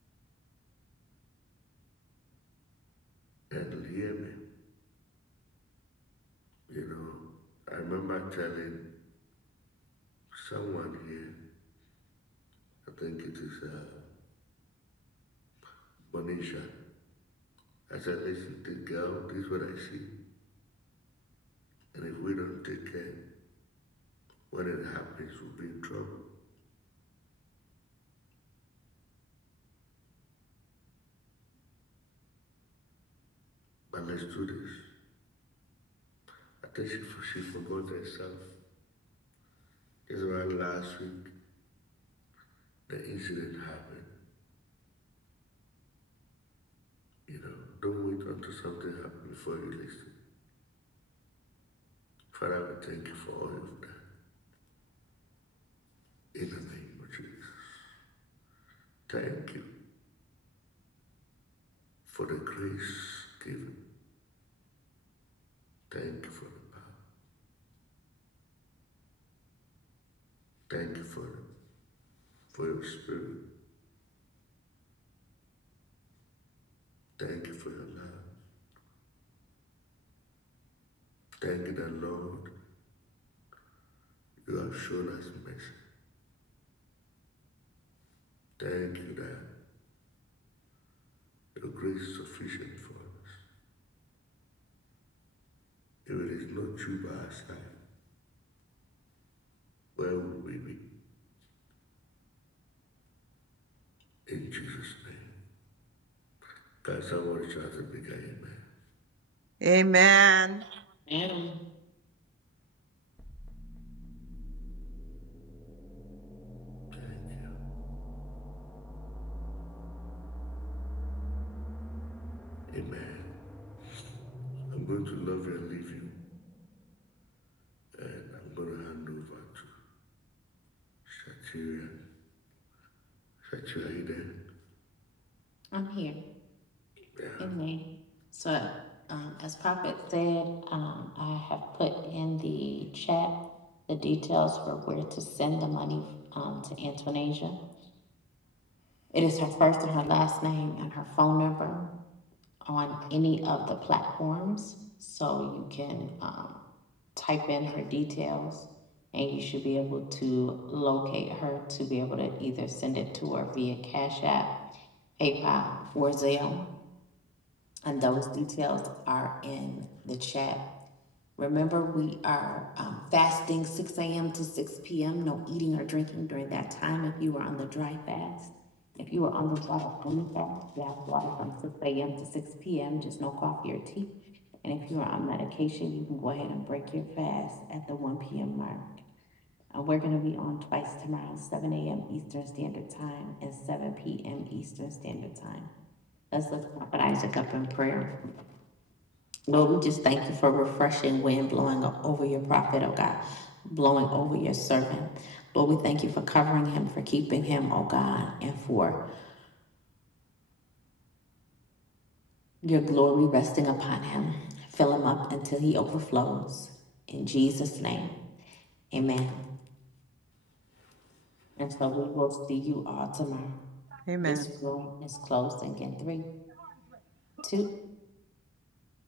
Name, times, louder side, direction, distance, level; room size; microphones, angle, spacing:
voice 1, 3.5-4.4 6.7-7.2 7.7-8.8 10.3-11.3 13.0-14.1 15.6-15.8 16.1-16.7 17.9-20.1 21.9-23.2 24.5-26.2 33.9-34.9 36.3-36.4 36.7-38.5 40.1-41.1 42.9-44.0 47.3-50.1 52.3-54.0 56.3-58.0 59.1-59.6 62.1-63.7 65.9-66.9 70.7-71.4 72.5-73.3 77.2-78.3 81.4-82.4 84.5-85.7 88.6-89.4 91.6-93.4 96.1-97.7 100.0-100.8 104.3-105.3 106.4-106.6 106.8-108.7 116.9-117.6 122.7-123.3 123.8-124.1 124.7-126.1 128.0-129.8 131.1-131.9 133.4-134.4 137.0-137.5 220.8-221.6, left 1 dB, 65° left, 5.5 m, -39 dB
voice 2, 109.6-110.6 223.9-224.5 225.2-225.3 226.6-226.7 227.4-227.5, right 5 dB, 60° right, 0.7 m, -22 dB
voice 3, 111.1-111.6 135.7-136.2 137.4-137.8 138.3-138.7 139.1-143.3 143.9-147.6 149.1-151.9 152.6-154.7 155.0-156.5 157.2-158.6 159.1-164.5 164.7-164.8 165.2-166.7 167.8-170.6 171.4-178.3 178.9-181.5 181.8-184.1 184.6-188.8 189.7-195.7 196.3-198.3 199.5-209.5 212.6-216.7 217.1-218.1 218.5-218.6 218.9-219.5 221.6-223.6 224.2-226.2 227.4-227.7, left 2 dB, 35° left, 2.6 m, -30 dB
sound 1, 113.2-126.9, equal, 5° left, 1.7 m, -42 dB
29.5 x 23.0 x 4.4 m
head